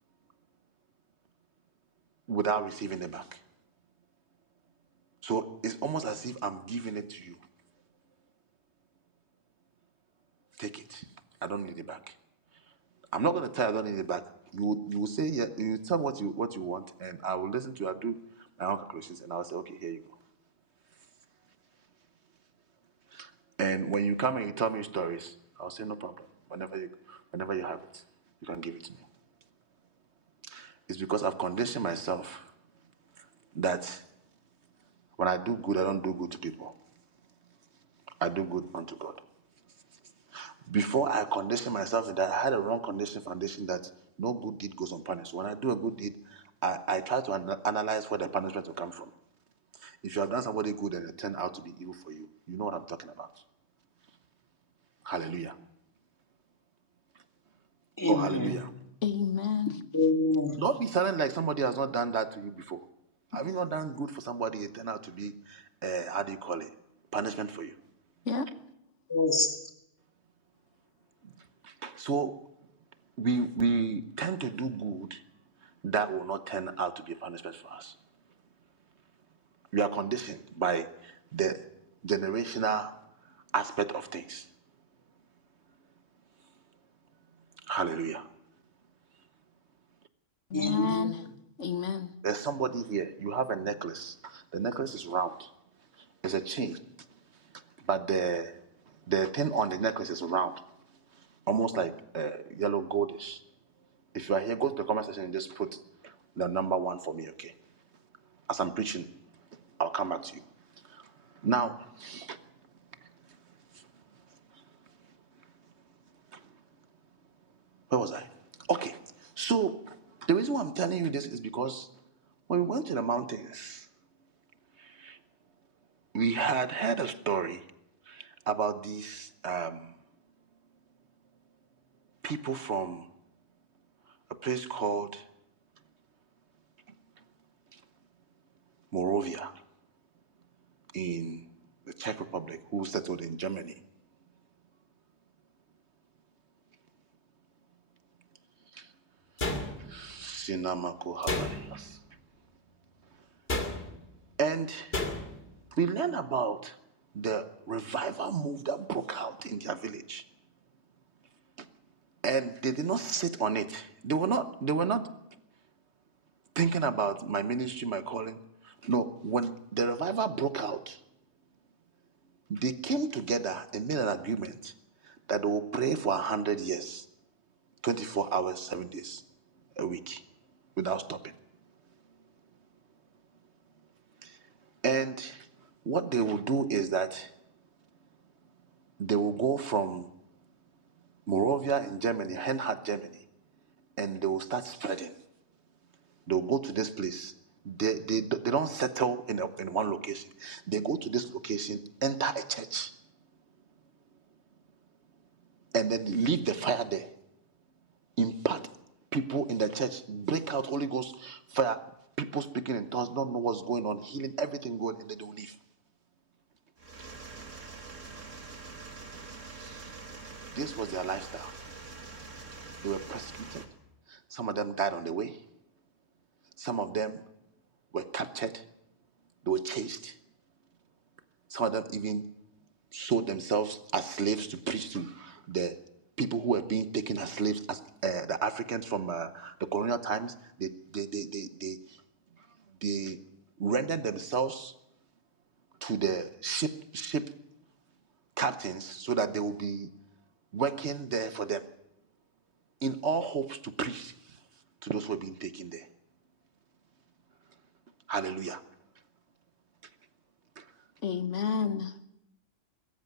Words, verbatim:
without receiving it back. So it's almost as if I'm giving it to you. Take it. I don't need it back. I'm not going to tell you I don't need it back. You you will say, yeah, you tell me what you what you want, and I will listen to you. I'll do my own calculations, and I'll say, okay, here you go. And when you come and you tell me stories, I'll say, no problem. Whenever you whenever you have it, you can give it to me. It's because I've conditioned myself that when I do good, I don't do good to people. I do good unto God. Before I conditioned myself in that, I had a wrong condition foundation that no good deed goes unpunished. When I do a good deed, I, I try to an- analyze where the punishment will come from. If you have done somebody good and it turned out to be evil for you, you know what I'm talking about. Hallelujah. Amen. Oh, hallelujah. Amen. Don't be silent like somebody has not done that to you before. Have you not done good for somebody, it turned out to be, uh, how do you call it, punishment for you? Yeah. Yes. So we we tend to do good that will not turn out to be a punishment for us. We are conditioned by the generational aspect of things. Hallelujah. Amen. Amen. There's somebody here, you have a necklace. The necklace is round. It's a chain. But the the thing on the necklace is round. Almost like uh, yellow goldish. If you are here, go to the comment section and just put the number one for me, okay? As I'm preaching, I'll come back to you. Now, where was I? Okay, so the reason why I'm telling you this is because when we went to the mountains, we had heard a story about these um, people from a place called Moravia in the Czech Republic who settled in Germany. And we learned about the revival move that broke out in their village. And they did not sit on it. They were not, they were not thinking about my ministry, my calling. No, when the revival broke out, they came together and made an agreement that they will pray for a hundred years, twenty-four hours, seven days a week, without stopping. And what they will do is that they will go from Moravia in Germany, Henhard, Germany, and they will start spreading. They will go to this place. They, they, they don't settle in, a, in one location. They go to this location, enter a church, and then leave the fire there. Impart people in the church, break out Holy Ghost fire, people speaking in tongues, don't know what's going on, healing, everything going, and then they will leave. This was their lifestyle. They were persecuted. Some of them died on the way. Some of them were captured. They were chased. Some of them even sold themselves as slaves to preach to the people who were being taken as slaves, as uh, the Africans from uh, the colonial times. They, they, they, they, they, they rendered themselves to the ship, ship captains so that they will be working there for them in all hopes to preach to those who are being taken there. Hallelujah. Amen.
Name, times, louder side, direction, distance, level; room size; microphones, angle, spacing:
voice 1, 2.3-3.2 5.2-7.4 10.6-11.0 11.4-12.0 13.1-14.2 14.5-18.2 18.6-20.0 23.1-23.3 23.6-28.0 28.4-28.8 30.5-32.5 33.5-34.0 35.2-36.7 38.2-39.1 40.3-43.9 44.2-49.1 49.8-53.3 55.0-55.5 58.1-58.7 60.6-62.8 63.3-66.7 67.1-67.7 71.6-72.4 73.2-75.2 75.8-77.9 79.7-81.6 82.0-82.9 83.5-84.4 87.7-88.3 92.2-95.5 96.2-96.8 97.8-98.6 99.1-100.5 101.5-103.4 104.1-105.8 106.0-107.5 108.5-109.0 109.8-110.4 110.9-111.0 111.4-112.4 116.3-116.4 117.9-118.3 118.7-120.0 120.2-121.9 122.5-123.9 124.8-125.2 126.1-127.6 128.1-129.9 132.2-133.0 134.4-135.2 138.9-139.5 140.9-141.4 142.0-143.7 148.7-148.9 149.9-152.0 154.4-154.9 155.7-156.7 157.1-160.2 162.2-165.1 166.6-168.4 168.6-171.0 172.5-174.7 175.1-177.0 177.8-179.2 179.8-180.2 180.8-181.3 184.2-184.4 184.8-185.5 185.9-187.3 189.0-190.1 191.3-193.2 194.0-195.1 196.3-197.3 197.6-202.9 205.7-207.1 208.2-208.7 209.1-211.8 212.2-215.5 219.6-219.8 220.5-221.5 222.8-223.6 224.1-225.4 226.6-227.2 227.9-228.6 229.5-230.1 231.5-232.2 232.9-235.7 236.2-241.8 242.8-243.2 243.6-244.7 245.8-247.3 248.4-249.9 250.5-251.6 252.8-254.1 254.8-255.9 258.1-258.6 260.6-260.7, right 6 dB, 60° right, 1.3 m, -31 dB
voice 2, 58.0-58.6 59.9-60.6 69.1-69.5 90.5-91.1, left 2 dB, 15° left, 2.2 m, -26 dB
voice 3, 59.0-59.8 63.3-63.4 68.2-68.5 90.5-91.2 91.6-92.1 261.0-261.9, left 6 dB, 70° left, 1.5 m, -30 dB
sound 1, 149.4-150.1 151.2-151.9 153.5-154.1 154.9-155.5, left 2 dB, 50° left, 3.0 m, -32 dB
sound 2, 216.8-223.7, right 3 dB, 80° right, 2.7 m, -45 dB
22.0 x 14.0 x 9.3 m
omnidirectional pair, 1.3 m